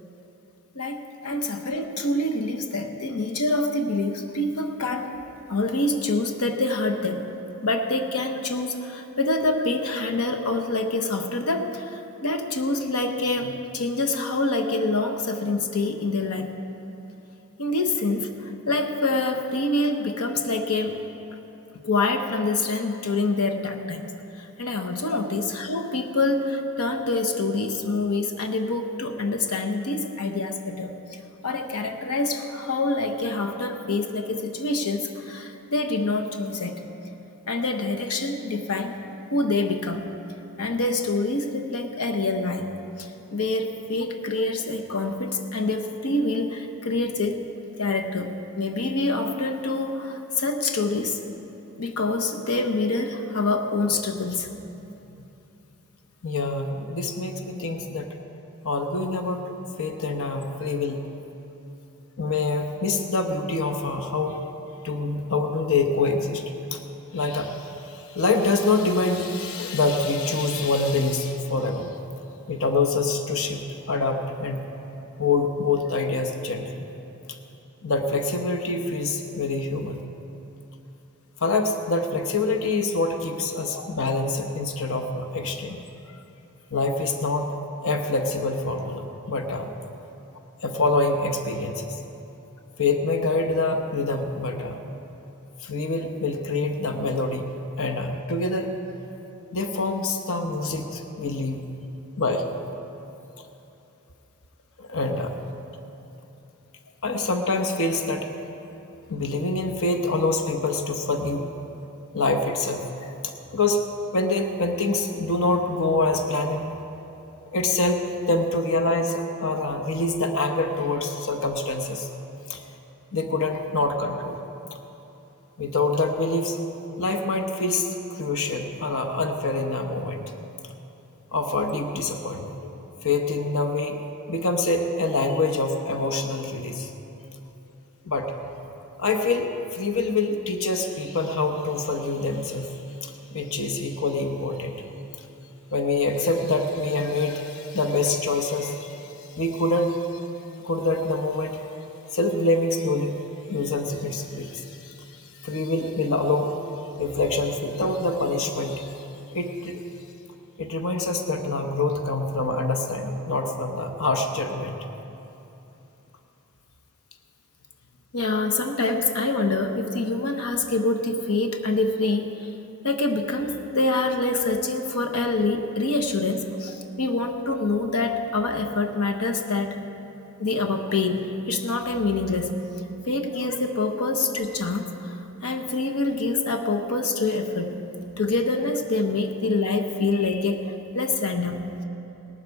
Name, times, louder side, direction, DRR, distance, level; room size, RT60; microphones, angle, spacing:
voice 1, 0.7-5.1 5.5-7.3 7.6-16.6 17.6-21.0 21.8-24.0 24.3-36.8 37.5-39.0 39.3-40.1 40.6-42.7 43.0-47.5 47.8-51.2 51.8-54.5 168.1-172.5 172.8-179.8 180.4-182.6 183.1-187.8 188.2-191.8, left 2 dB, 85° left, 4 dB, 0.9 m, -26 dB
voice 2, 56.2-58.1 58.6-59.5 59.8-61.0 62.2-64.4 64.8-66.4 66.7-66.8 67.1-72.0 72.5-73.6 73.9-74.6 75.2-76.9 77.3-77.4 77.8-80.0 81.4-85.8 86.7-87.5 87.8-89.7 90.6-92.0 92.8-94.8 95.6-98.7 99.5-101.7 102.2-102.5 104.8-105.4 107.0-108.3 109.1-111.5 112.1-112.9 113.2-113.8 114.1-116.7 117.5-122.1 122.5-122.6 123.1-124.4 125.6-126.6 127.0-130.2 131.3-132.7 133.0-134.0 134.3-136.9 138.1-138.3 139.0-144.7 145.7-150.2 150.6-151.6 152.1-153.2 153.5-156.6 157.0-159.8 160.6-164.8, left 3 dB, 65° left, 4 dB, 1.0 m, -25 dB
19.0 x 12.0 x 4.7 m, 2.9 s
head